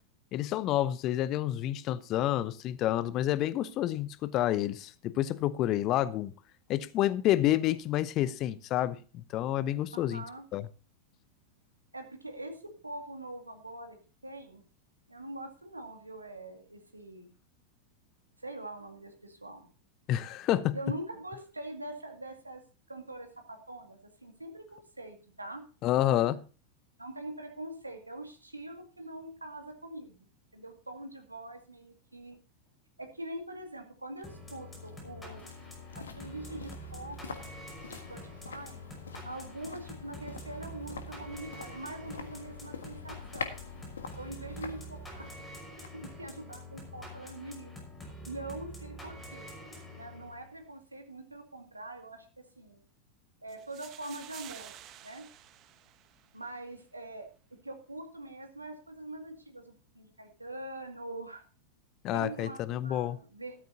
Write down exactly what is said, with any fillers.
Eles são novos, eles devem ter uns vinte e tantos anos, trinta anos, mas é bem gostosinho de escutar eles. Depois você procura aí, Lagoon. É tipo um M P B meio que mais recente, sabe? Então é bem gostosinho de Aham. escutar. É porque esse povo novo agora que tem, eu não gosto não, viu? É, esse, sei lá o nome desse pessoal. Eu nunca gostei dessa- dessas cantoras sapatonas, assim, sem preconceito, tá? Aham. Não tenho preconceito, é o estilo que não casa comigo, entendeu? O tom de voz meio que. É que nem, por exemplo, quando eu escuto o. Aqui, ou no Spotify, algumas na terceira música também faz mais ou menos a mesma sensação. Eu, em vez de focar e tentar encontrar mim, não se gostei. Né? Não é preconceito, muito pelo contrário, eu acho que assim, é toda forma de amor, né? Mas é, o que eu curto mesmo é as coisas mais antigas, um pouquinho de Caetano, Ah, Caetano é bom. música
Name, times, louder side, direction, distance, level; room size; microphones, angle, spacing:
voice 1, 0.3-6.3 6.7-10.2 10.5-10.7 20.1-20.8 25.8-26.4 62.0-63.2, left 13 dB, 35° left, 0.7 m, -29 dB
voice 2, 9.9-10.5 11.9-14.0 14.2-14.6 15.1-17.3 18.4-19.7 20.7-25.6 27.0-32.4 33.0-37.4 37.9-38.8 39.2-43.6 44.2-45.3 45.9-47.7 48.3-49.5 50.0-52.3 52.6-52.8 53.4-54.7 55.0-55.3 56.3-57.3 57.6-61.4 62.1-63.6, right 1 dB, 85° right, 2.2 m, -43 dB
sound 1, 34.2-47.4 47.7-47.8, left 5 dB, 70° left, 1.6 m, -46 dB
sound 2, 34.2-50.5, equal, 10° left, 5.6 m, -46 dB
sound 3, 53.5-56.5, right 12 dB, 35° right, 1.1 m, -50 dB
13.5 x 13.0 x 2.7 m
figure-of-eight pair, 90°, 0 cm